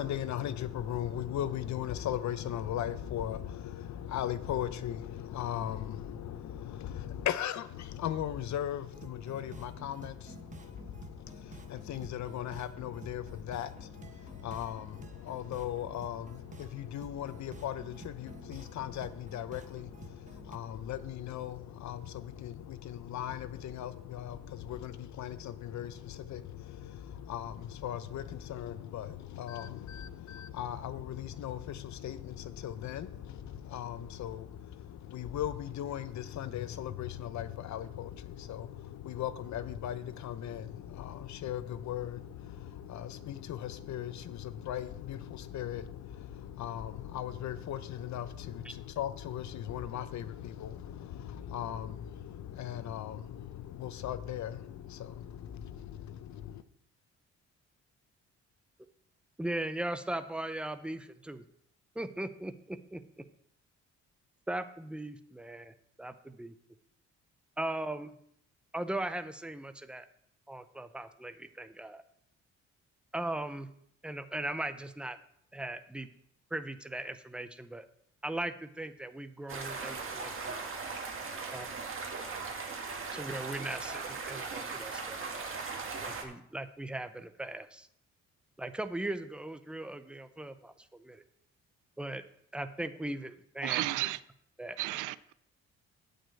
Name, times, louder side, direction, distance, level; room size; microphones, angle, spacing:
voice 1, 0.0-56.6, left 10 dB, 65° left, 0.8 m, -38 dB
sound 1, 8.9-20.6, right 3 dB, 25° right, 1.2 m, -51 dB
voice 2, 59.4-61.4 61.9-63.0 64.5-66.5 67.6-68.1 68.7-70.1 70.5-72.0 73.1-73.7 74.0-75.2 75.5-76.1 76.5-77.9 78.2-80.5 81.5-81.7 83.1-85.2 86.0-87.9 88.6-91.2 92.0-92.2 92.5-93.8 94.6-94.8, right 1 dB, 5° right, 0.7 m, -38 dB
sound 2, 79.5-86.2, right 4 dB, 45° right, 1.8 m, -39 dB
voice 3, 93.6-94.2 94.8-95.3, right 16 dB, 85° right, 0.5 m, -33 dB
8.8 x 5.3 x 7.7 m
cardioid pair, 90°, 30 cm